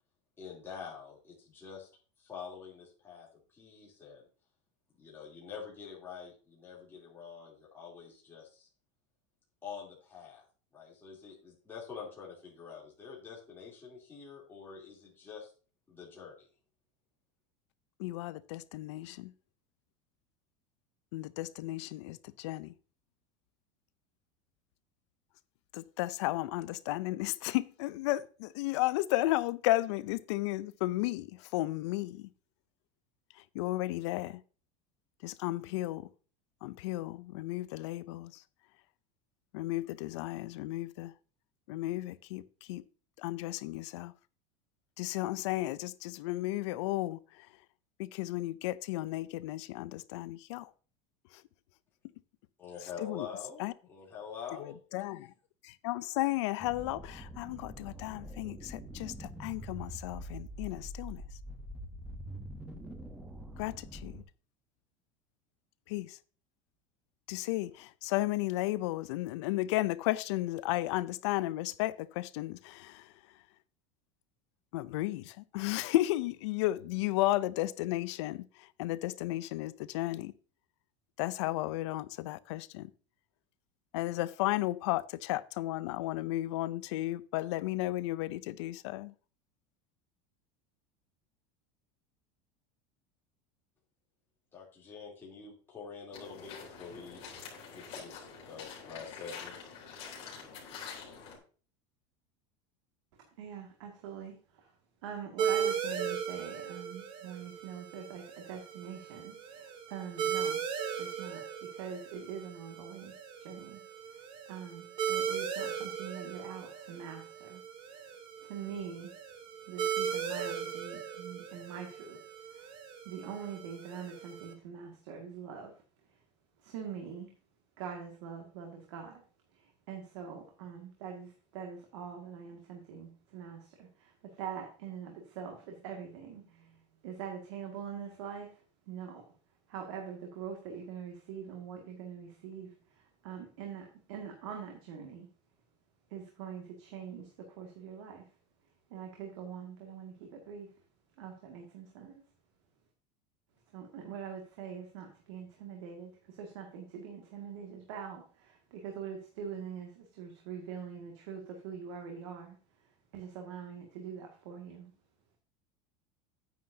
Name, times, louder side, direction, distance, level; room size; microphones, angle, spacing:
voice 1, 0.4-1.9 2.2-4.3 5.0-8.7 9.6-10.4 10.7-15.5 15.9-16.5 52.6-54.8 94.5-97.2 97.7-99.6, left 6 dB, 15° left, 3.1 m, -46 dB
voice 2, 18.0-19.3 21.1-22.7 25.7-32.3 33.5-34.4 35.2-36.1 36.6-38.4 39.5-41.1 41.7-42.4 42.7-42.8 43.2-44.1 45.0-47.2 48.0-50.7 53.0-53.3 53.6-53.7 54.6-55.3 55.6-61.2 63.6-64.2 65.9-66.2 67.3-73.1 74.7-78.4 78.8-80.3 81.2-82.9 83.9-89.1, left 17 dB, 70° left, 0.5 m, -34 dB
sound 1, 56.6-64.2, equal, 5° right, 0.8 m, -45 dB
sound 2, 96.1-101.4, left 6 dB, 40° left, 3.3 m, -46 dB
voice 3, 103.4-104.7 105.0-110.6 111.0-113.1 113.4-114.2 114.5-117.6 118.4-119.1 119.7-122.2 122.5-122.7 123.1-125.7 126.6-127.3 127.8-129.2 129.6-138.5 138.9-139.2 139.7-142.7 143.2-145.3 146.1-148.2 148.9-150.7 151.2-152.2 153.7-162.6 163.1-164.9, right 7 dB, 75° right, 2.1 m, -44 dB
sound 3, 105.4-124.5, right 8 dB, 35° right, 1.2 m, -37 dB
9.6 x 9.3 x 2.8 m
supercardioid pair, 165°, 15 cm